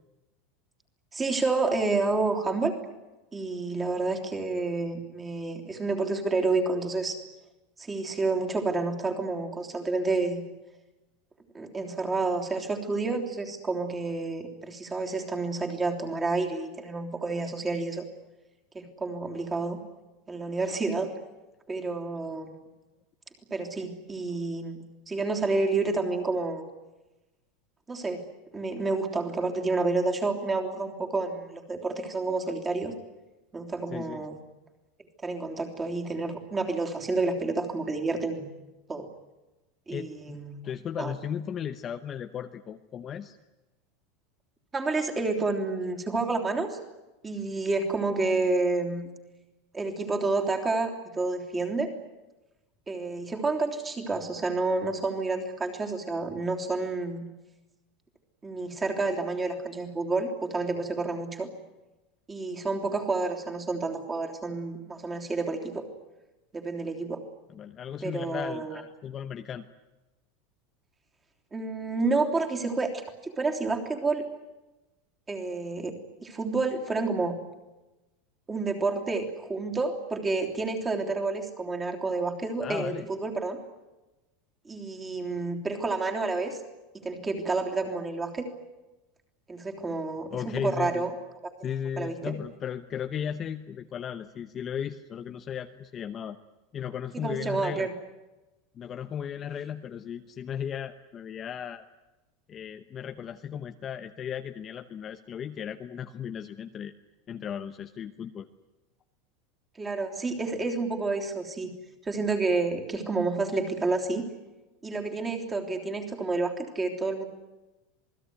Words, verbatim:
Sí, yo eh, hago handball y la verdad es que me, es un deporte súper aeróbico, entonces sí sirve mucho para no estar como constantemente encerrado. O sea, yo estudio, entonces como que preciso a veces también salir a tomar aire y tener un poco de vida social y eso, que es como complicado en la universidad, pero, pero sí. Y siguiendo al aire libre también como, no sé, me, me gusta, porque aparte tiene una pelota. Yo me aburro un poco en los deportes que son como solitarios. Me gusta Sí, sí. como estar en contacto ahí y tener una pelota. Siento que las pelotas como que divierten todo. Eh, Y tú disculpa, no nada. estoy muy familiarizado con el deporte. ¿Cómo, cómo es? Handball es, eh, con, se juega con las manos y es como que mm, el equipo todo ataca y todo defiende. Eh, y se juegan canchas chicas, o sea, no, no son muy grandes las canchas, o sea, no son ni cerca del tamaño de las canchas de fútbol, justamente porque se corre mucho. Y son pocas jugadoras, o sea, no son tantas jugadoras, son más o menos siete por equipo, depende del equipo. Vale, algo similar al, Pero al fútbol americano. mm, no porque se juega, es como si fuera si básquetbol eh, y fútbol fueran como un deporte junto, porque tiene esto de meter goles como en arco de básquetbol, Ah, eh, de vale. fútbol, perdón, y, mm, pero es con la mano a la vez y tenés que picar la pelota como en el básquet. Entonces como es Ok, un poco sí, sí. raro, capaz que Sí, nunca la sí. No, viste. pero, pero creo que ya sé de cuál hablas. Sí, sí lo he visto, solo que no sabía cómo se llamaba. Y no conozco ¿Y muy cómo se bien las llamaba? reglas. Claro. No conozco muy bien las reglas, pero sí, sí me había, me había, eh, me recordaste como esta, esta idea que tenía la primera vez que lo vi, que era como una combinación entre, entre baloncesto y fútbol. Claro, sí, es, es un poco eso, sí. Yo siento que, que es como más fácil explicarlo así. Y lo que tiene esto, que tiene esto como del básquet, que todo el mundo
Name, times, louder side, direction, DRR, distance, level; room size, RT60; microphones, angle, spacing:
voice 1, 1.1-2.7 3.3-7.2 7.8-10.4 11.5-18.0 18.7-19.8 20.3-21.1 21.7-22.6 23.5-24.8 25.1-26.6 27.9-28.2 28.5-33.0 33.5-34.4 35.2-38.5 38.9-39.1 39.9-40.6 41.0-41.1 44.7-46.8 47.2-49.1 49.7-51.9 52.9-57.2 58.4-61.5 62.3-65.9 66.5-67.2 68.0-68.8 71.5-74.3 75.3-75.9 76.2-77.3 78.5-83.6 84.6-86.6 86.9-88.5 89.5-91.1 92.0-92.4 97.1-97.9 109.8-111.7 112.0-114.3 114.8-117.2, right 3 dB, 15° right, 3 dB, 3.3 m, -29 dB
voice 2, 33.9-34.3 39.9-43.4 67.5-69.7 82.6-83.1 90.3-91.1 91.6-96.4 96.7-97.9 98.8-101.8 102.5-106.9 107.3-108.5, left 8 dB, 25° left, 8 dB, 0.9 m, -36 dB
27.5 x 20.0 x 9.7 m, 1.0 s
supercardioid pair, 165°, 0 cm